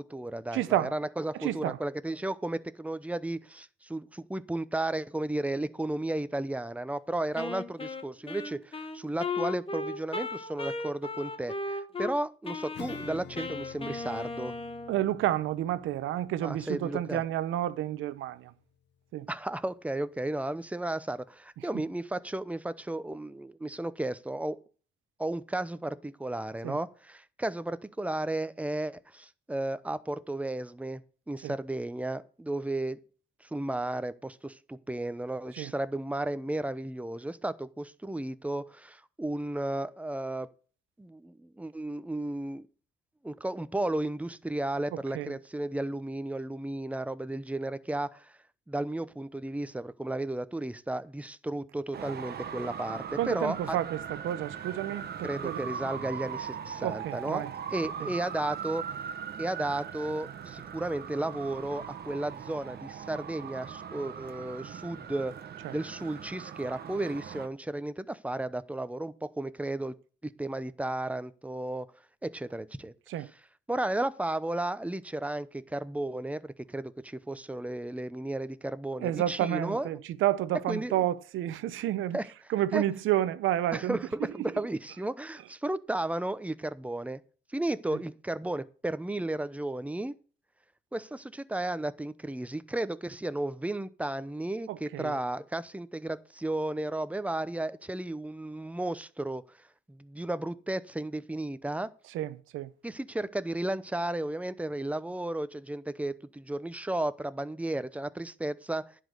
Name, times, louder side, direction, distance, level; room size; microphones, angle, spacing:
voice 1, 0.0-14.5 16.4-17.2 19.3-24.6 25.2-31.0 31.3-33.0 33.4-40.5 41.0-42.7 43.2-48.3 48.7-53.8 55.2-58.9 59.4-65.3 65.7-69.9 70.2-71.9 72.2-72.9 73.7-79.9 80.7-81.0 82.1-82.3 82.7-82.8 83.7-87.2 87.5-90.1 90.9-99.4 99.9-101.9 102.8-108.8, right 1 dB, 5° right, 0.7 m, -34 dB
voice 2, 0.5-0.9 1.4-1.8 14.9-18.5 19.1-19.3 26.6-26.8 31.4-31.5 35.5-35.7 44.9-45.3 53.2-55.7 56.8-57.5 58.0-58.1 65.6-65.7 73.1-73.3 79.0-82.2 82.5-84.0 87.9-88.0 94.7-95.2 102.1-102.7, right 13 dB, 85° right, 0.8 m, -30 dB
Wind instrument woodwind instrument, 7.3-12.1 12.4-15.1, left 3 dB, 25° left, 1.4 m, -36 dB
Acoustic guitar / Strum, 12.7-18.7, left 9 dB, 60° left, 1.1 m, -50 dB
Traffic noise roadway noise, 51.9-67.5, right 8 dB, 55° right, 1.2 m, -40 dB
10.5 x 5.2 x 8.0 m
cardioid pair, 90°, 20 cm